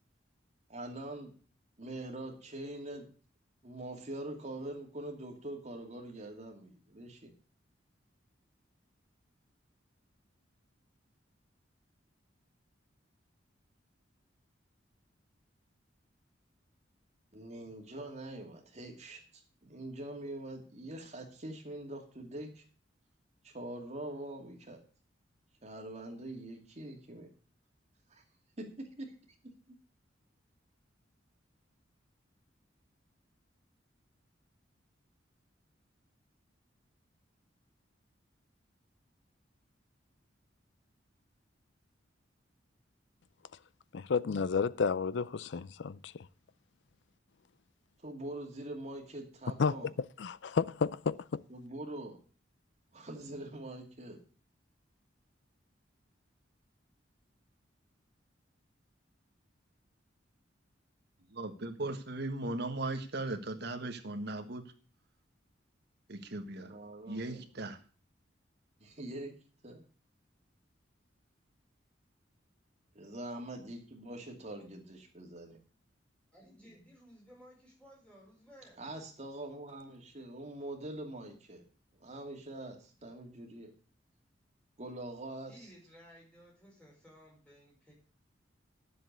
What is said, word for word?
الان مهراد چین مافیا رو کاور میکنه، دکتر کارگاه رو گردن میگیره. بشین. نینجا نیومد، حیف شد. نینجا میومد یه خطکش مینداخت تو دک، چهار را وا میکرد. شهرونده یکی یکی می مهراد نظرت در مورد حسین سام چیه؟ تو برو زیر مایکت. تمام. تو برو زیر مایکت. آقا بپرس ببین مونا مایک داره تا ده بشمار، نبود یکی رو بیار. آره. یک ده یک ده رضا احمد یکی باشه تارگتش بزنیم. ولی جدی روزبه مایکش بازه. روزبه هست آقا، اون همیشه اون مدل مایکه همیشه هست، همین جوریه. گل آقا هست. دیدید رای داد حسین سام به این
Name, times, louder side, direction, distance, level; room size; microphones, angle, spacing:
voice 1, 0.7-1.3 1.8-3.0 3.6-7.3 17.3-22.6 23.4-24.8 25.6-27.3 28.1-28.2 28.6-29.1 48.0-49.9 51.5-52.1 52.9-54.2 66.7-67.4 68.8-69.3 69.6-69.8 72.9-75.6 78.8-81.6 82.0-83.7 84.8-85.5, right 1 dB, 35° right, 2.5 m, -44 dB
voice 2, 43.9-46.3 49.6-49.7 50.2-51.4, left 5 dB, 65° left, 0.5 m, -31 dB
voice 3, 61.3-64.7 66.1-66.7 67.1-67.8, right 2 dB, 60° right, 1.5 m, -38 dB
voice 4, 76.3-78.8 85.5-87.9, equal, 5° left, 5.3 m, -57 dB
10.5 x 7.5 x 6.7 m
head